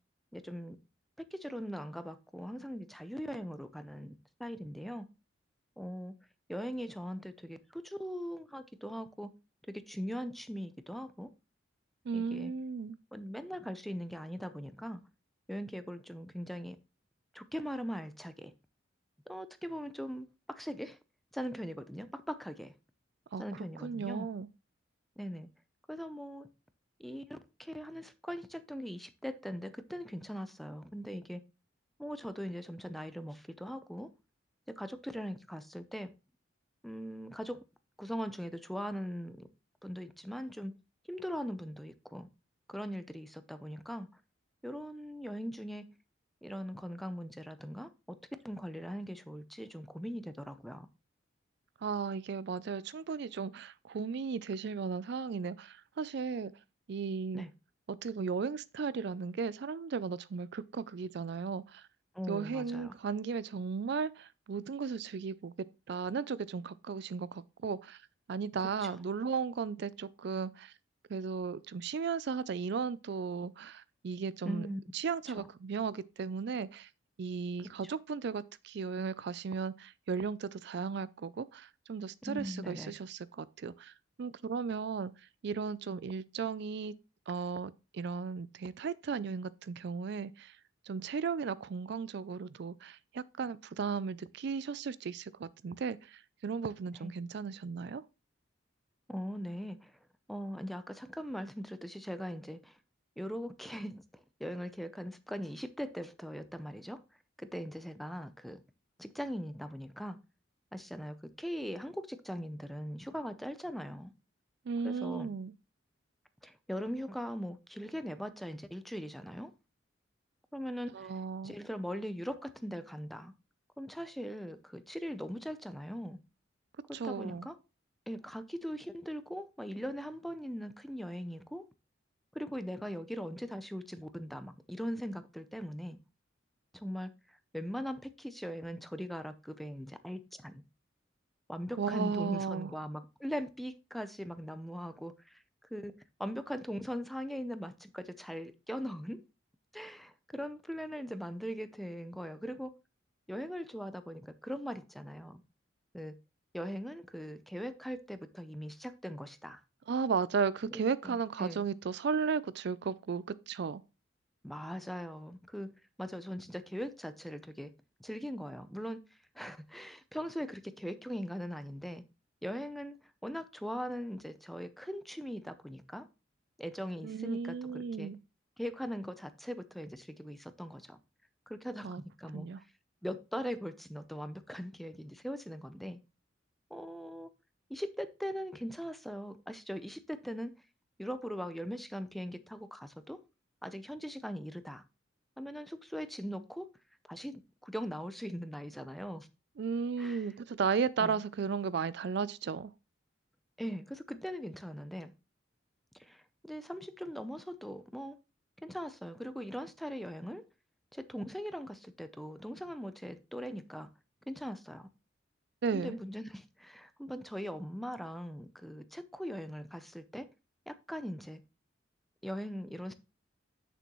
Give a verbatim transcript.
네 좀 패키지로는 안 가 봤고 항상 이제 자유여행으로 가는 스타일인데요. 어 여행이 저한테 되게 소중하기도 하고 되게 중요한 취미이기도 하고 이게 음. 뭐 맨날 갈 수 있는 게 아니다 보니까 여행 계획을 좀 굉장히 좋게 말하면 알차게 또 어떻게 보면 좀 빡세게 짜는 편이거든요. 빡빡하게 아 짜는 편이거든요. 그렇군요. 네네. 그래서 뭐 이렇게 하는 습관이 시작된 게 이십 대 때인데 그때는 괜찮았어요. 근데 이게 뭐 저도 이제 점차 나이를 먹기도 하고 이제 가족들이랑 이렇게 갔을 때 음 가족 구성원 중에도 좋아하는 분도 있지만 좀 힘들어하는 분도 있고 그런 일들이 있었다 보니까 요런 여행 중에 이런 건강 문제라든가 어떻게 좀 관리를 하는 게 좋을지 좀 고민이 되더라고요. 아 이게 맞아요. 충분히 좀 고민이 되실 만한 상황이네요. 사실 이 네. 어떻게 보면 여행 스타일이라는 게 사람들마다 정말 극과 극이잖아요. 어 여행 맞아요. 간 김에 정말 '모든 것을 즐기고 오겠다.'는 쪽에 좀 가까우신 것 같고 '아니다. 그쵸. 놀러 온 건데 쪼끔 그래도 좀 쉬면서 하자.' 이런 또 이게 좀 음 취향차가 그쵸. 극명하기 때문에 이 그쵸. 가족분들과 특히 여행을 가시면 연령대도 다양할 거고 좀 더 음 스트레스가 네네. 있으셨을 것 같아요. 음 그러면 이런 좀 일정이 어 이런 되게 타이트한 여행 같은 경우에 좀 체력이나 건강적으로도 약간의 부담을 느끼셨을 수도 있을 것 같은데 그런 부분은 좀 네. 괜찮으셨나요? 어 네. 어 인제 아까 잠깐 말씀드렸듯이 제가 인제 요렇게 여행을 계획하는 습관이 이십 대 때부터였단 말이죠. 그때 인제 제가 그 직장인이다 보니까 아시잖아요. 그 K 한국 직장인들은 휴가가 짧잖아요. 그래서 음. 여름 휴가 뭐 길게 내 봤자 인제 일 주일이잖아요. 그러면은 이제 아. 예를 들어 멀리 유럽 같은 데를 간다. 그럼 사실 그 칠 일 너무 짧잖아요. 그렇다 그쵸. 보니까 예 가기도 힘들고 막 일 년에 한 번 있는 큰 여행이고 그리고 '내가 여기를 언제 다시 올지 모른다.' 막 이런 생각들 때문에 정말 웬만한 패키지 여행은 저리 가라급의 인제 알찬 완벽한 와. 동선과 막 플랜 B까지 막 난무하고 그 완벽한 동선 상에 있는 맛집까지 잘 껴 넣은 그런 플랜을 인제 만들게 된 거예요. 그리고 여행을 좋아하다 보니까 그런 말 있잖아요. 그 "여행은 그 계획할 때부터 이미 시작된 것이다." 아 맞아요. 그 그래서 계획하는 예. 과정이 또 설레고 즐겁고 그쵸? 맞아요. 그 맞아요. 저는 진짜 계획 자체를 되게 즐긴 거예요. 물론 평소에 그렇게 계획형 인간은 아닌데 여행은 워낙 좋아하는 인제 저의 큰 취미이다 보니까 애정이 있으니까 또 그렇게 음. 계획하는 거 자체부터 이제 즐기고 있었던 거죠. 그렇게 하다 아 보니까 뭐 그렇군요. 몇 달에 걸친 어떤 완벽한 계획이 인제 세워지는 건데 어 이십 대 때는 괜찮았어요. 아시죠? 이십 대 때는 유럽으로 막 열 몇 시간 비행기 타고 가서도 아직 현지 시간이 이르다 하면은 숙소에 짐 놓고 다시 구경 나올 수 있는 나이잖아요. 음 그쵸. 나이에 네. 따라서 그런 게 많이 달라지죠. 예. 그래서 그때는 괜찮았는데 이제 삼십 좀 넘어서도 뭐 괜찮았어요. 그리고 이런 스타일의 여행을 제 동생이랑 갔을 때도 동생은 뭐 제 또래니까 괜찮았어요. 근데 네. 문제는 한 번 저희 엄마랑 그 체코 여행을 갔을 때 약간 인제 여행 이런 스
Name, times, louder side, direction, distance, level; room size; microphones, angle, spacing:
voice 1, 0.3-0.8 1.3-5.1 5.8-6.1 6.5-9.3 9.7-11.3 12.1-12.5 13.1-15.0 15.5-16.8 17.3-18.5 19.3-21.0 21.3-22.7 23.4-24.3 25.2-25.5 25.9-26.5 27.0-31.4 32.0-34.1 34.7-36.1 36.8-37.6 38.0-39.5 39.8-40.8 41.1-42.3 42.7-44.1 44.6-45.9 46.4-48.2 48.4-50.9 57.3-57.5 62.1-63.0 68.6-69.0 74.4-74.8 75.3-75.5 77.8-77.9 82.2-82.9 97.0-97.1 99.1-100.0 100.3-102.8 103.2-104.0 104.4-107.0 107.4-108.6 109.0-110.2 110.7-114.1 114.8-115.3 116.4-119.5 120.5-121.2 121.4-123.3 123.8-126.2 126.9-127.6 128.1-131.7 132.3-136.0 136.7-140.6 141.5-145.4 145.7-149.2 149.7-152.7 153.3-155.4 155.9-156.2 156.5-159.6 160.7-161.6 164.4-167.7 168.0-169.0 169.3-172.0 172.4-172.9 173.2-176.1 176.6-178.1 178.6-181.0 181.5-182.5 183.0-186.0 186.7-187.3 187.7-190.5 191.0-193.2 193.6-194.8 195.4-196.7 197.1-199.3 200.0-200.3 201.0-201.2 203.6-205.1 206.0-208.2 208.6-210.5 210.9-213.9 214.3-214.9 215.7-220.3 220.7-221.4 222.2-222.9, equal, ahead, 0.6 m, -40 dB
voice 2, 12.1-13.0 23.3-23.4 23.8-24.5 51.8-56.5 56.9-57.4 57.9-61.8 62.3-65.5 65.9-68.0 68.3-70.7 71.1-74.7 74.9-76.9 77.2-83.9 84.2-85.1 85.4-86.9 87.3-90.5 90.9-98.0 114.7-115.5 120.9-121.5 126.9-127.5 141.8-142.7 159.9-163.8 177.0-178.2 181.8-182.0 182.3-182.6 199.6-202.7 215.6-216.0, right 5 dB, 60° right, 0.4 m, -35 dB
8.5 x 6.7 x 3.0 m
head